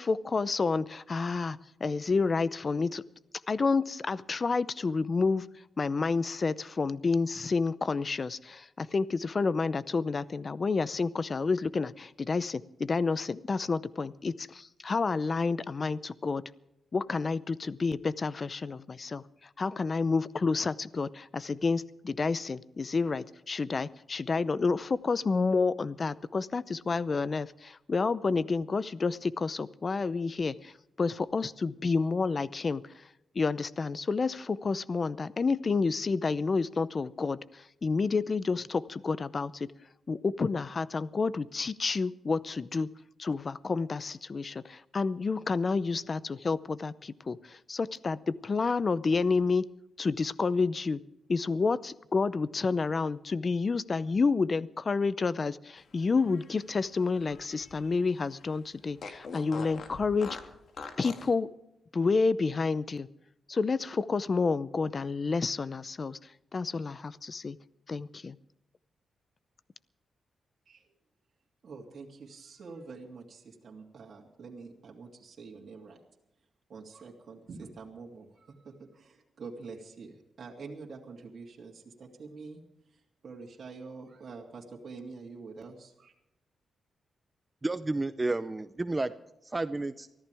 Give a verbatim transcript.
focus on, ah, is it right for me to... I don't, I've tried to remove my mindset from being sin conscious. I think it's a friend of mine that told me that thing, that when you're sin conscious, you're always looking at, did I sin? Did I not sin? That's not the point. It's how aligned am I to God? What can I do to be a better version of myself? How can I move closer to God as against, did I sin? Is it right? Should I? Should I not? You know, focus more on that, because that is why we're on earth. We're all born again. God should just take us up. Why are we here? But for us to be more like him. You understand? So let's focus more on that. Anything you see that you know is not of God, immediately just talk to God about it. We'll open our heart and God will teach you what to do to overcome that situation. And you can now use that to help other people, such that the plan of the enemy to discourage you is what God would turn around to be used, that you would encourage others. You would give testimony like Sister Mary has done today, and you will encourage people way behind you. So let's focus more on God and less on ourselves. That's all I have to say. Thank you. Oh, thank you so very much, Sister. Uh, let me, I want to say your name right. One second, Sister Momo. God bless you. Uh, any other contributions? Sister Temi, Brother Shayo, uh, Pastor Poyemi, are you with us? Just give me um, give me like five minutes.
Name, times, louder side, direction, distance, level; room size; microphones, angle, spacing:
voice 1, 0.0-3.0 3.5-5.5 5.8-16.4 16.9-30.7 31.0-33.1 33.3-39.7 40.1-42.9 43.2-49.7 50.0-51.0 51.3-60.4 61.0-61.5 61.9-63.1 63.5-66.2 66.5-67.6 67.9-68.4, left 4 dB, 35° left, 0.6 m, -29 dB
Fart, 56.0-58.0 58.3-58.4 59.0-61.3, left 4 dB, 55° left, 2.0 m, -44 dB
voice 2, 71.6-76.0 76.7-80.1 80.4-82.6 83.2-86.1, right 4 dB, 50° right, 2.9 m, -46 dB
voice 3, 87.6-89.1 89.5-90.1, right 2 dB, 20° right, 0.6 m, -31 dB
24.0 x 14.5 x 3.5 m
wide cardioid pair, 135°, 0 cm